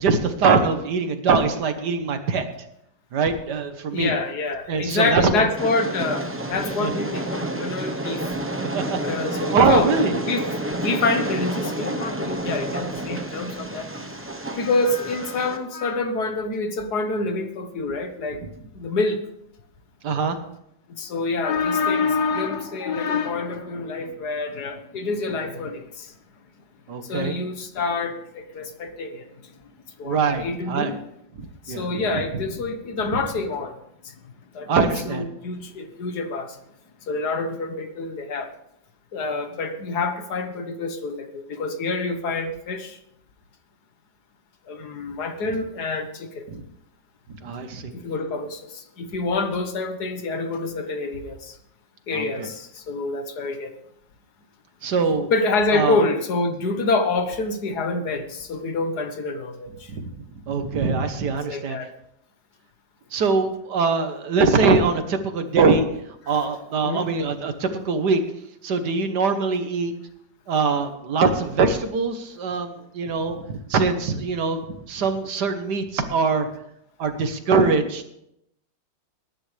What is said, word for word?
just the thought of eating a dog is like eating my pet, right? Uh, for me. Yeah, yeah, and exactly. So that's, that's what uh, that's what we think. Oh, really? We we find religious yeah, exactly in terms of that. Because in some certain point of view, it's a point of living for few, right? Like the milk. Uh huh. So yeah, these things give say like a point of view in life where uh, it is your life earnings. Okay. So you start like respecting it. Right. I, yeah. So yeah, it, so it, I'm not saying all. I understand. Huge, huge emphasis. So there are a lot of different people they have, uh, but you have to find particular stores like this because here you find fish, um, mutton, and chicken. I see. If you go to common stores, if you want those type of things, you have to go to certain areas. Areas. Okay. So that's where we get. So, but as I um, told, so due to the options we have in veg, so we don't consider non-veg. Okay, I see. I understand. Like so, uh, let's say on a typical day, uh, uh, I mean a, a typical week. So, do you normally eat uh, lots of vegetables? Um, you know, since you know some certain meats are are discouraged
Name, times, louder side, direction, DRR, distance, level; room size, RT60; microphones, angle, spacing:
voice 1, 0.0-2.5 3.1-4.1 4.7-5.5 6.7-6.9 8.7-9.1 9.5-10.2 20.0-20.4 26.9-27.4 30.0-31.0 31.7-31.8 34.7-35.2 46.5-46.6 47.4-47.9 52.1-52.5 54.8-55.3 55.7-56.0 59.9-60.1 60.5-61.8 63.1-65.9 66.3-68.2 68.6-69.9 70.5-74.6 74.9-76.5 77.0-78.1, right 4 dB, 70° right, 8 dB, 1.8 m, -22 dB
voice 2, 3.9-8.2 9.0-10.0 10.2-13.9 14.5-18.4 18.7-19.2 20.9-26.1 27.0-29.3 30.0-31.0 31.6-33.8 34.0-34.2 34.5-36.6 37.1-38.5 39.1-43.0 44.7-46.4 47.9-51.6 52.1-53.8 55.3-59.9 61.5-61.9 66.3-66.4 66.8-67.1, left 3 dB, 65° left, 7 dB, 1.7 m, -27 dB
Train, 5.6-15.6, right 1 dB, 15° right, 0.5 m, -30 dB
20.0 x 10.5 x 3.3 m, 0.77 s
omnidirectional pair, 1.9 m